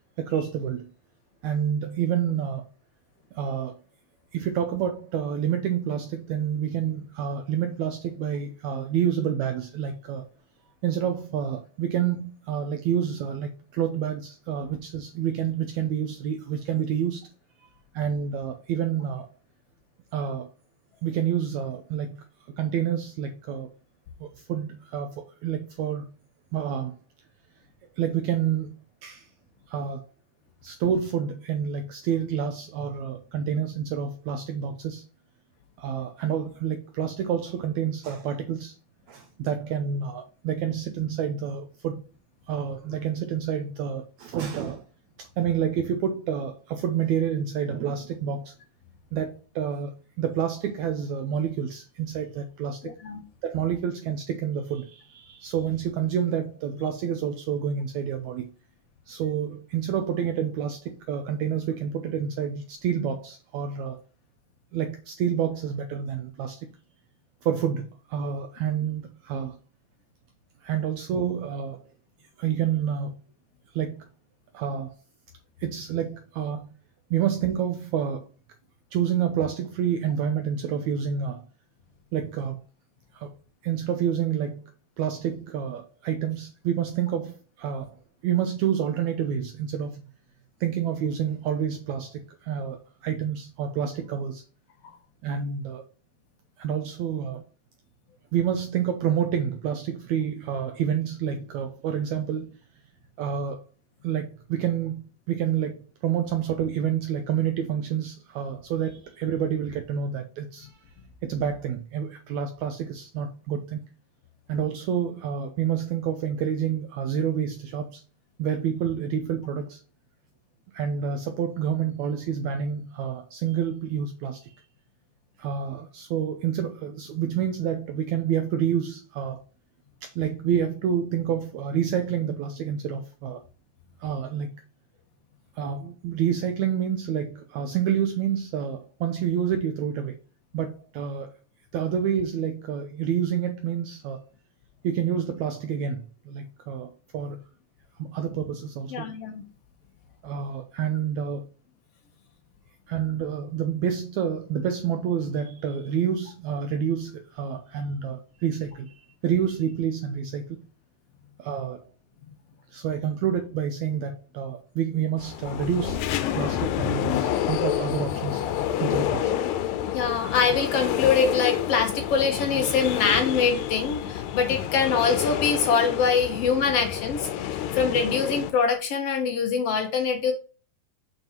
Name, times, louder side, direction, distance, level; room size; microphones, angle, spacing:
voice 1, 0.2-0.9 1.4-2.7 3.3-3.8 4.3-10.3 10.8-17.3 17.9-19.3 20.1-20.5 21.0-22.2 22.6-23.7 24.2-26.1 26.5-27.0 28.0-28.7 29.0-29.3 29.7-30.0 30.6-35.0 35.8-38.8 39.1-42.0 42.5-44.8 45.2-48.5 49.1-52.9 53.4-58.5 59.1-64.0 64.7-66.7 67.4-69.6 70.6-71.8 72.4-73.1 73.7-74.1 74.5-74.9 75.6-76.7 77.1-78.3 78.9-81.5 82.1-82.6 83.1-83.3 83.6-84.7 85.0-88.0 88.2-90.0 90.6-94.4 95.2-95.8 96.6-97.4 98.3-102.5 103.2-103.6 104.0-110.7 111.2-113.8 114.5-118.0 118.4-119.8 120.7-124.5 125.4-129.4 130.0-133.4 134.0-134.5 135.6-140.1 140.5-141.4 141.7-144.2 144.8-147.4 148.0-149.2 150.2-151.5 152.9-158.9 159.2-160.6 161.4-161.9 162.7-166.1 166.3-168.4 168.8-169.3, right 8 dB, 90° right, 1.6 m, -28 dB
voice 2, 148.9-149.4 169.9-177.3 177.7-180.3, left 6 dB, 65° left, 1.6 m, -24 dB
sound 1, 165.2-178.5, left 11 dB, 90° left, 2.4 m, -28 dB
7.2 x 5.4 x 3.0 m
omnidirectional pair, 4.0 m